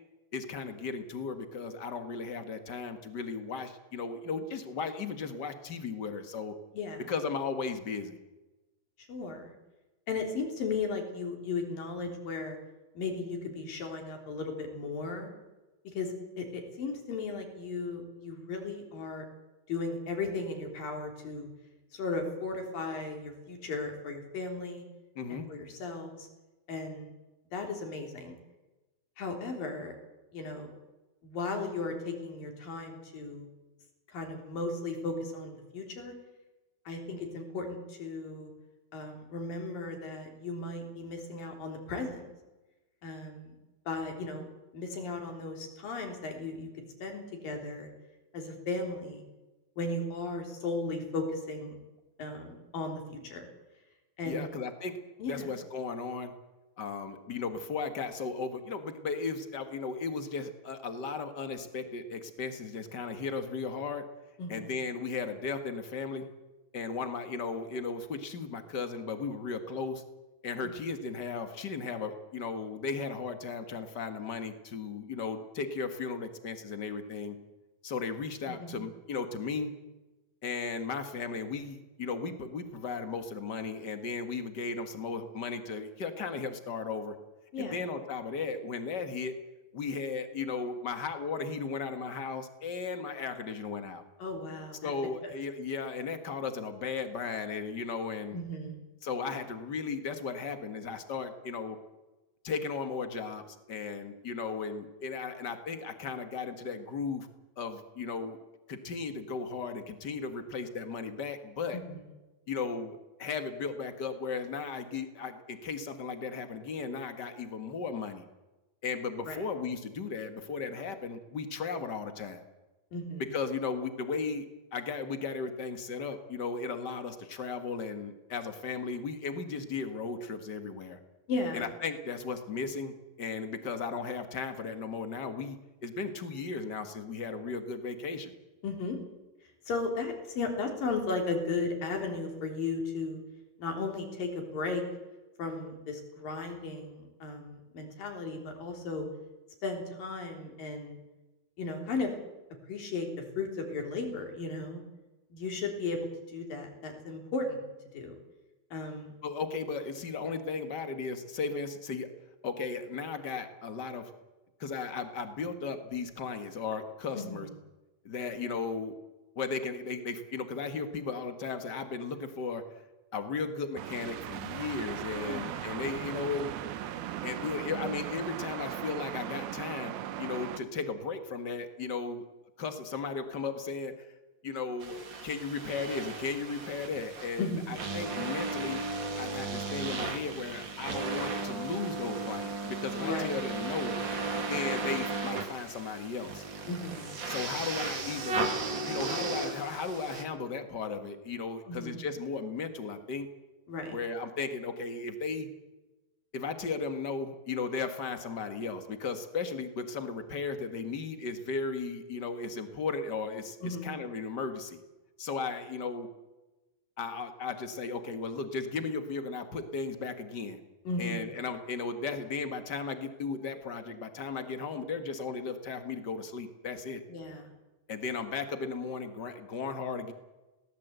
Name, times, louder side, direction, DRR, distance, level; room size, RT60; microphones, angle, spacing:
voice 1, 0.3-6.5 7.1-8.2 25.1-25.5 54.2-55.0 55.3-56.3 56.8-64.0 64.5-66.3 66.7-70.0 70.4-77.4 77.8-79.7 80.4-87.1 87.6-89.4 89.7-94.0 94.8-98.4 99.0-101.8 102.4-107.3 107.6-108.4 108.7-111.8 112.5-118.2 118.8-122.4 123.3-124.4 124.7-131.0 131.5-138.3 159.2-162.1 162.4-164.1 164.6-167.5 168.0-168.9 169.3-172.6 173.1-176.5 177.2-182.2 182.6-184.1 184.4-188.8 189.2-193.9 194.4-196.4 197.3-198.6 198.9-203.3 203.9-205.5 206.3-214.8 215.2-216.1 217.0-220.6 221.0-227.0 227.9-230.1, left 5 dB, 40° left, 8 dB, 1.6 m, -36 dB
voice 2, 9.1-9.5 10.1-12.6 12.9-15.3 15.9-19.3 19.7-21.5 21.9-24.8 25.3-26.3 26.7-27.1 27.5-28.4 29.2-29.9 30.3-30.7 31.2-33.5 34.1-36.1 36.9-38.5 38.9-42.2 43.0-43.5 43.9-44.4 44.7-46.7 47.0-47.9 48.3-49.2 49.8-51.8 52.2-53.5 54.2-54.5 55.2-55.5 64.4-64.7 70.6-70.7 78.5-78.8 87.5-87.8 94.2-94.9 95.2-95.3 98.3-98.8 111.7-112.0 119.3-119.4 122.9-123.2 131.3-131.7 138.6-139.0 139.7-143.2 143.6-144.8 145.4-149.1 149.6-151.0 151.6-152.2 152.7-154.8 155.3-157.7 157.9-158.1 158.7-159.1 167.1-167.5 175.2-175.7 187.4-187.7 193.0-193.4 196.7-197.2 201.7-202.0 203.7-203.9 213.6-213.9 220.8-221.3 227.1-227.5, left 3 dB, 65° left, 3 dB, 5.2 m, -36 dB
sound 1, 173.8-180.6, right 11 dB, 85° right, 3.0 m, -38 dB
sound 2, 184.8-200.2, right 3 dB, 35° right, 2.4 m, -35 dB
22.0 x 18.0 x 8.2 m, 1.1 s
omnidirectional pair, 4.3 m